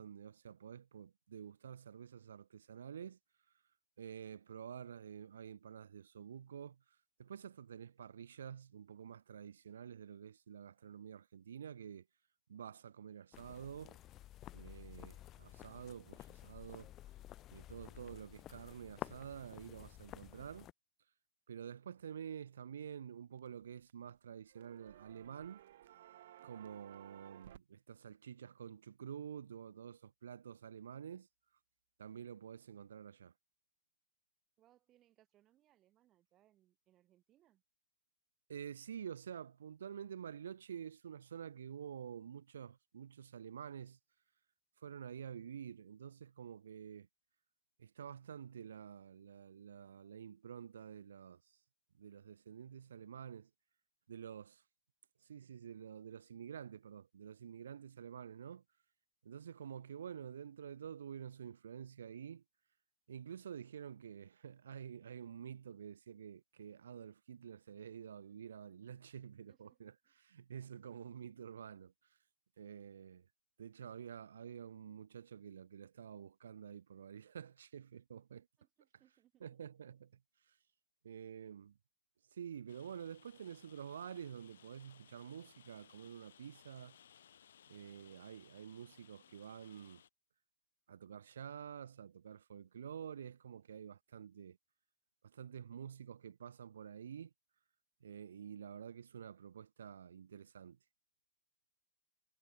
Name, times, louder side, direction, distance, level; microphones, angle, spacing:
voice 1, 0.0-3.2 4.0-12.1 12.5-14.0 14.5-16.9 17.5-20.7 21.5-25.6 26.4-31.3 32.0-33.3 38.5-44.0 44.8-47.1 47.8-51.6 52.0-53.5 54.1-54.6 55.2-58.6 59.2-62.4 63.1-72.2 72.6-73.3 73.6-78.5 79.4-80.1 80.4-80.6 81.0-81.8 82.3-87.0 87.7-90.0 90.9-94.6 95.2-97.3 98.0-100.8, right 8 dB, 85° right, 2.2 m, -49 dB
sound 1, 13.3-20.7, left 13 dB, 25° left, 0.4 m, -52 dB
sound 2, 23.4-24.2 24.5-27.6, right 13 dB, 60° right, 4.5 m, -58 dB
voice 2, 34.6-37.6 69.5-70.1 70.5-70.6 78.6-79.5, right 13 dB, 25° right, 5.7 m, -72 dB
Rain, 82.7-90.1, left 9 dB, 80° left, 6.6 m, -64 dB
hypercardioid pair, 150°, 0 cm